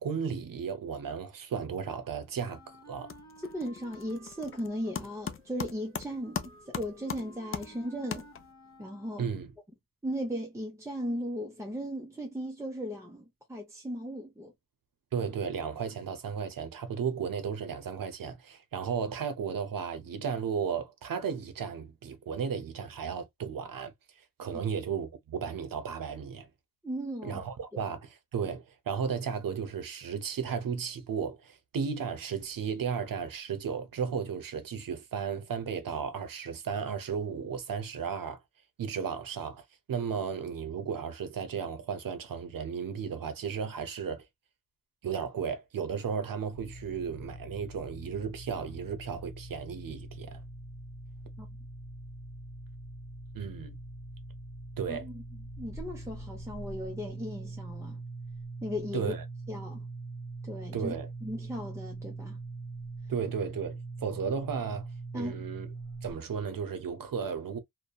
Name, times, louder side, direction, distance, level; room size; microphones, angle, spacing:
voice 1, 0.0-2.6 2.9-3.1 9.2-9.5 15.1-23.9 24.4-26.5 27.2-38.4 38.8-44.3 45.0-50.4 53.3-53.8 54.8-55.1 58.9-59.2 60.7-61.1 63.1-63.8 64.0-64.9 65.1-65.7 66.0-67.6, right 6 dB, 75° right, 0.7 m, -34 dB
sound 1, 2.2-2.6 2.9-8.7, left 7 dB, 40° left, 0.4 m, -40 dB
Wind instrument woodwind instrument, 2.4-9.4, equal, 15° left, 1.0 m, -55 dB
voice 2, 3.4-8.3 8.8-9.2 10.0-14.5 24.5-24.6 26.8-27.4 51.4-51.5 54.9-55.2 55.6-58.0 58.6-59.1 59.5-59.9 60.4-60.9 61.2-62.4 65.1-65.4, equal, 10° right, 0.6 m, -37 dB
sound 2, 46.5-66.1, right 2 dB, 45° right, 0.9 m, -42 dB
2.6 x 2.2 x 2.2 m
wide cardioid pair, 100°, 34 cm